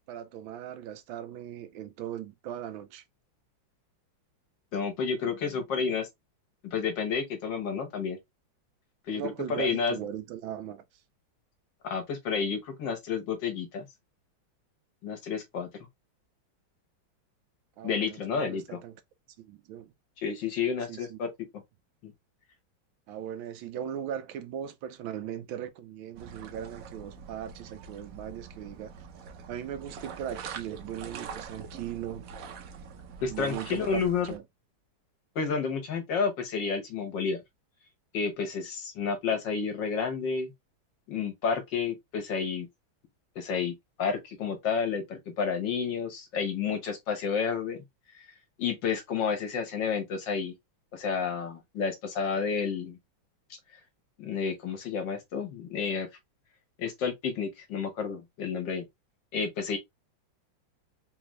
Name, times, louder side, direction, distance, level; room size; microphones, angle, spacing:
voice 1, 0.1-3.0 9.1-10.8 17.8-19.0 19.4-19.9 20.9-21.2 23.1-28.9 29.5-32.3 33.3-34.0 34.3-34.4, right 9 dB, 90° right, 1.4 m, -38 dB
voice 2, 4.7-6.1 6.6-8.2 9.1-10.0 11.8-13.9 15.0-15.7 17.8-18.8 20.2-21.3 22.0-22.1 33.2-34.3 35.4-37.4 38.1-40.5 41.1-42.7 43.4-43.7 44.0-47.8 48.6-50.5 50.9-53.0 54.2-56.1 56.8-58.9 59.3-59.8, left 6 dB, 65° left, 1.7 m, -30 dB
sound 1, 26.1-34.4, right 6 dB, 65° right, 0.8 m, -44 dB
4.0 x 2.6 x 3.0 m
omnidirectional pair, 2.2 m